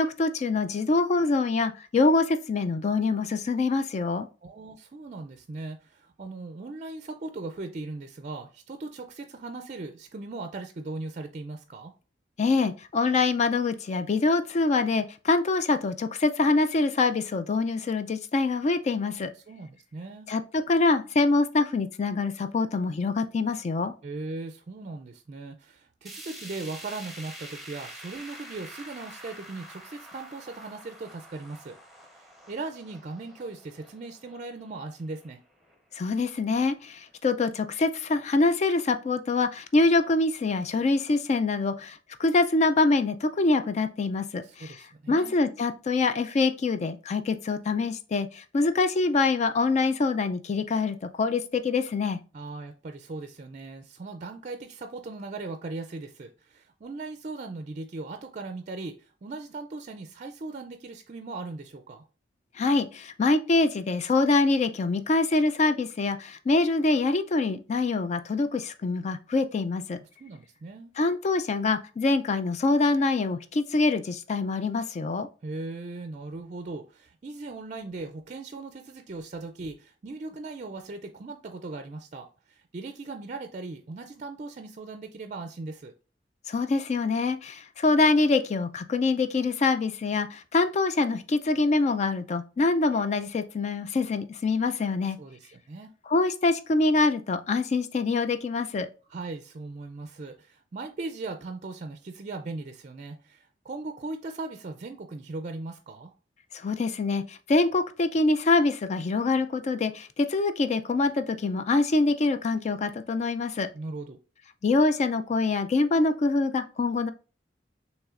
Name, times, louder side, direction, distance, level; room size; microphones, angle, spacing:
voice 1, 0.0-4.3 12.4-19.3 20.3-23.9 35.9-44.8 45.1-52.2 62.6-70.0 71.0-75.3 86.5-95.2 96.1-98.9 106.5-113.7 114.6-117.1, left 3 dB, 40° left, 0.3 m, -25 dB
voice 2, 4.4-11.9 19.3-20.3 24.0-31.8 32.1-35.4 44.4-45.4 52.3-62.1 70.0-70.9 75.4-85.9 95.0-95.9 99.1-106.1 113.7-114.2, right 3 dB, 40° right, 0.4 m, -39 dB
sound 1, 26.0-36.2 36.6-36.7 37.1-37.2 38.0-38.1, right 1 dB, ahead, 1.0 m, -47 dB
6.0 x 3.2 x 2.4 m
head